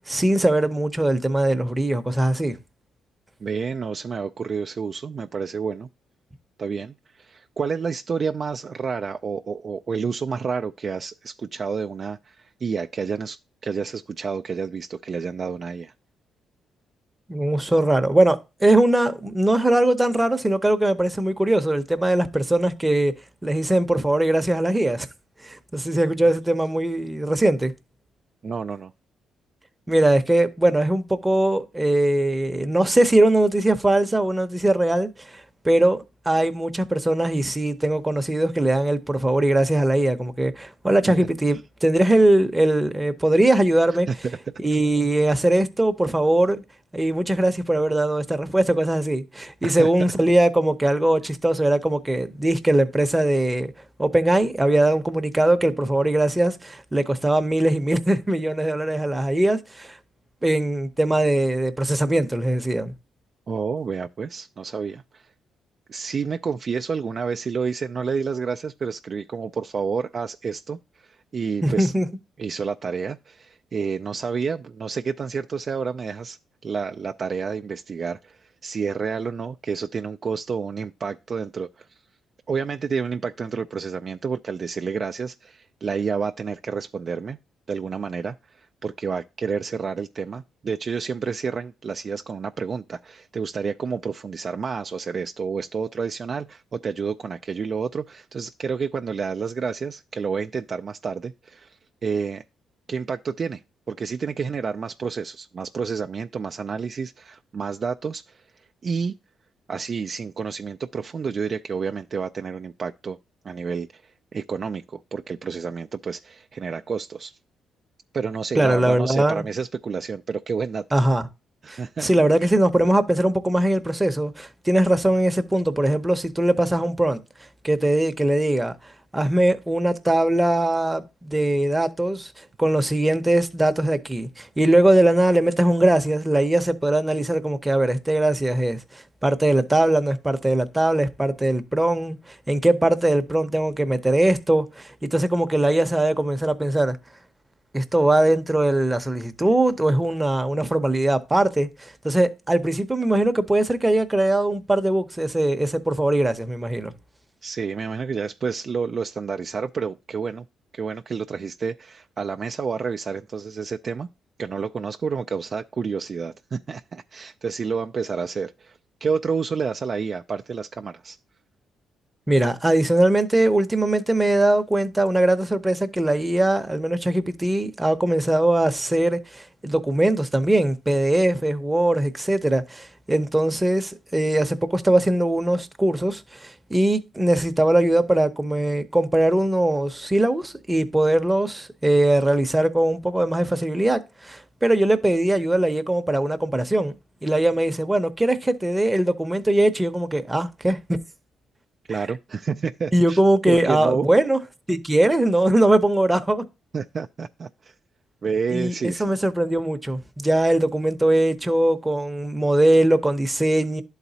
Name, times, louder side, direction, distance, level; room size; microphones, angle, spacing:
voice 1, 0.1-2.6 17.3-23.1 23.4-25.1 25.4-27.7 29.9-44.1 44.6-46.6 46.9-53.7 54.0-60.0 60.4-62.9 71.6-72.1 118.6-119.4 120.9-121.2 121.7-127.2 127.6-128.7 129.1-147.0 147.7-156.9 172.3-196.9 197.2-201.0 202.9-204.4 204.7-206.4 208.5-213.8, right 1 dB, 15° right, 0.7 m, -21 dB
voice 2, 3.4-5.9 6.6-15.9 28.4-28.9 41.0-41.1 44.1-44.2 49.6-49.9 63.5-65.2 65.9-71.9 72.4-81.9 82.5-87.4 87.7-102.4 102.9-103.6 103.9-108.4 108.8-109.1 109.7-113.2 113.4-114.0 114.3-117.3 118.1-120.8 121.6-122.1 122.4-122.5 157.4-160.4 160.7-164.1 164.4-171.2 201.9-203.2 203.5-204.1 206.7-207.7 208.2-209.0, right 5 dB, 45° right, 0.3 m, -29 dB
11.0 x 4.0 x 2.7 m
cardioid pair, 90°, 0 cm